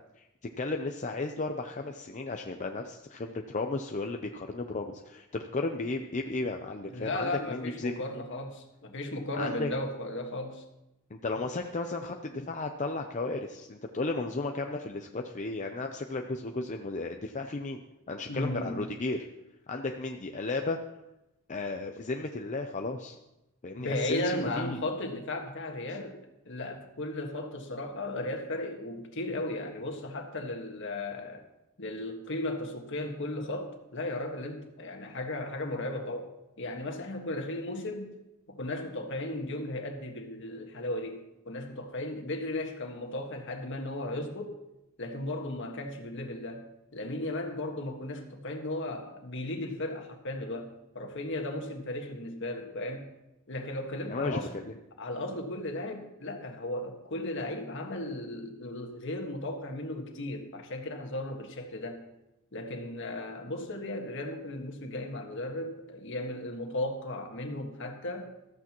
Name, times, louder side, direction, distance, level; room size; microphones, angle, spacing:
voice 1, 0.6-8.0 9.4-9.7 11.1-19.2 19.7-20.8 21.5-23.2 23.6-24.8 54.1-54.7, left 3 dB, 35° left, 0.6 m, -34 dB
voice 2, 6.9-10.6 18.3-18.9 23.7-26.2 26.4-31.4 31.8-36.3 36.6-38.1 38.5-44.6 45.0-46.7 46.9-53.1 53.5-54.5 55.0-62.1 62.5-68.3, left 1 dB, 60° left, 1.6 m, -35 dB
14.0 x 14.0 x 3.0 m
head